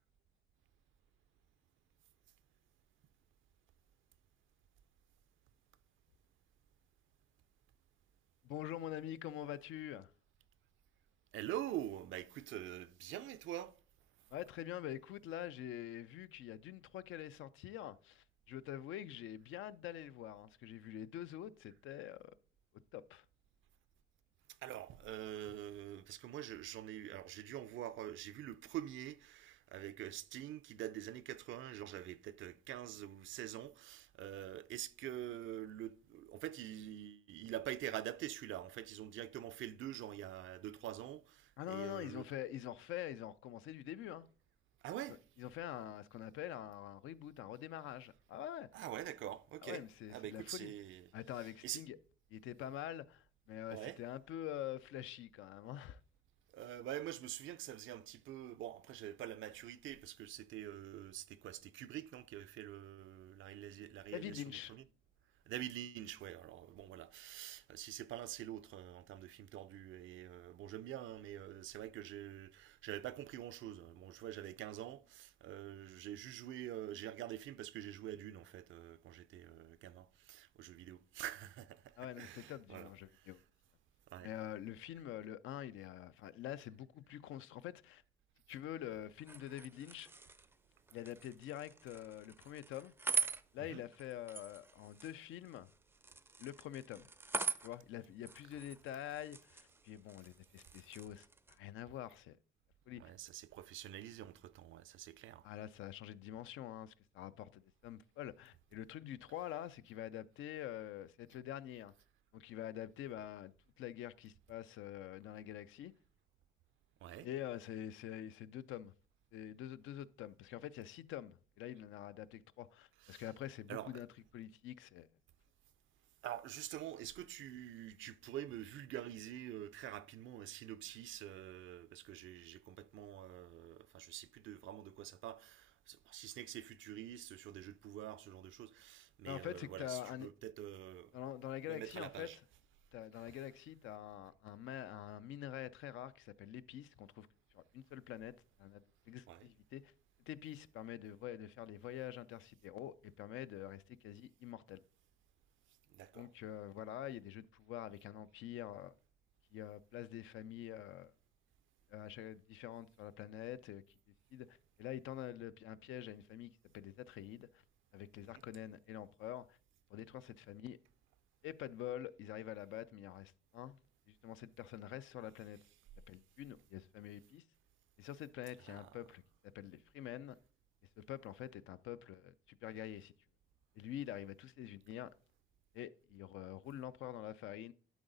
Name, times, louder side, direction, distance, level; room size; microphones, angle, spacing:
voice 1, 8.4-10.1 14.3-22.3 22.9-23.3 41.6-44.3 45.1-48.8 49.6-50.7 51.1-52.0 52.3-56.0 64.1-64.7 82.0-83.4 84.2-88.0 88.5-90.1 90.9-92.9 93.5-95.7 96.4-97.1 97.6-102.4 102.9-103.1 105.4-111.9 112.3-115.9 117.2-118.9 119.3-124.1 124.3-125.1 139.2-140.3 141.1-142.3 142.9-147.3 147.5-149.9 150.3-154.8 156.1-158.9 159.5-161.1 161.9-163.8 164.3-167.6 167.9-169.6 169.9-170.8 171.4-173.8 174.1-175.6 176.1-177.4 178.0-179.2 179.5-180.4 181.0-183.1 183.8-185.1 185.7-187.7, left 12 dB, 80° left, 0.4 m, -46 dB
voice 2, 11.3-13.8 24.6-42.2 44.8-45.2 48.7-49.8 50.1-51.0 51.6-51.8 53.7-54.0 56.5-64.8 65.5-83.3 84.1-84.3 93.6-93.8 103.0-105.5 117.0-117.3 123.0-123.2 123.7-124.0 126.2-141.1 141.7-142.4 143.3-143.4 149.3-149.5 155.9-156.3 178.7-178.9, right 12 dB, 75° right, 0.5 m, -46 dB
sound 1, 89.2-101.6, right 5 dB, 10° right, 0.4 m, -44 dB
11.5 x 4.0 x 3.9 m
cardioid pair, 90°, 20 cm